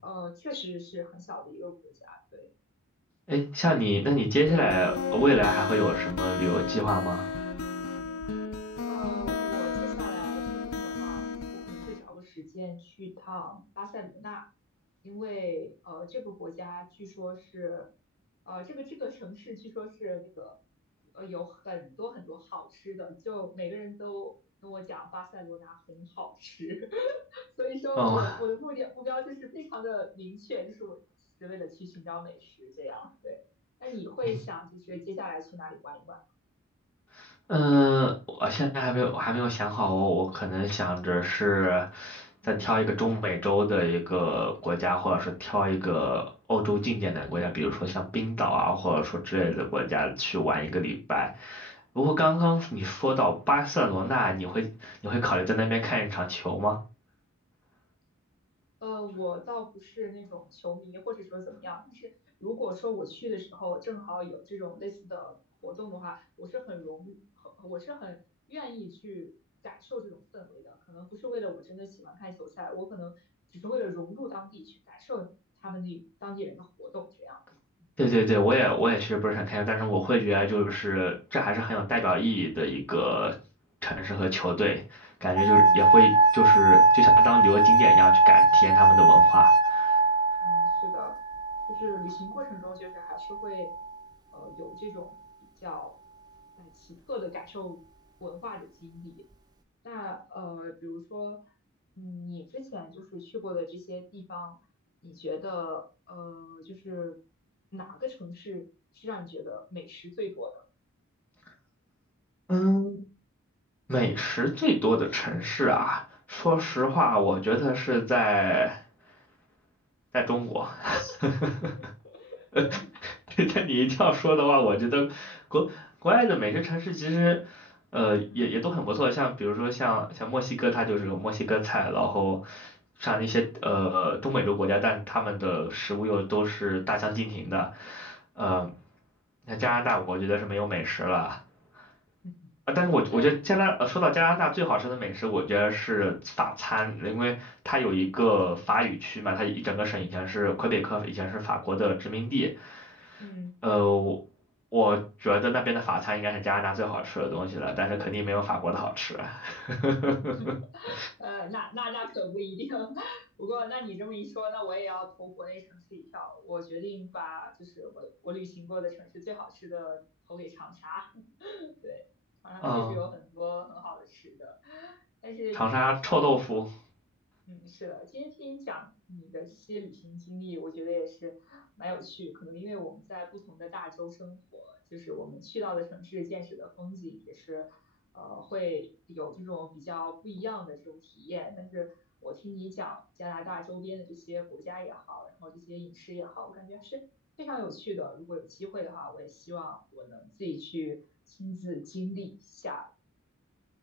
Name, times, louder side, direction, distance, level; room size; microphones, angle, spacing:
voice 1, 0.0-2.5 8.9-11.2 11.6-14.4 15.0-17.9 18.5-20.6 21.1-24.3 24.6-31.0 31.4-33.4 33.8-36.2 42.4-42.7 58.8-62.1 62.4-65.3 65.6-68.2 68.5-69.3 69.6-73.1 73.6-75.3 75.6-77.4 82.0-82.1 85.6-85.9 90.4-91.2 91.7-93.7 94.3-95.9 96.6-97.8 98.2-99.2 99.8-101.4 101.9-104.6 105.0-107.2 107.7-108.6 108.9-110.6 116.6-116.8 121.8-121.9 122.1-122.7 128.3-128.6 138.4-138.7 142.2-142.5 143.1-143.4 153.2-153.5 160.0-170.0 170.3-172.0 172.4-176.4 177.5-187.8 188.1-191.9 192.2-197.0 197.4-201.0 201.3-202.9, left 3 dB, 50° left, 1.5 m, -38 dB
voice 2, 3.3-7.3 28.0-28.3 34.2-34.4 37.1-46.2 46.5-56.8 78.0-83.3 83.8-89.9 112.5-113.0 113.9-116.0 116.3-118.8 120.1-121.7 122.5-132.7 133.0-138.7 139.4-141.4 142.7-153.2 153.6-154.2 154.7-160.5 160.9-161.1 172.6-172.9 175.5-176.7, equal, 10° left, 1.6 m, -27 dB
sound 1, 4.5-12.0, left 5 dB, 85° left, 0.6 m, -32 dB
sound 2, 85.4-92.3 93.1-93.7, right 3 dB, 20° right, 0.3 m, -18 dB
7.1 x 3.6 x 3.7 m
head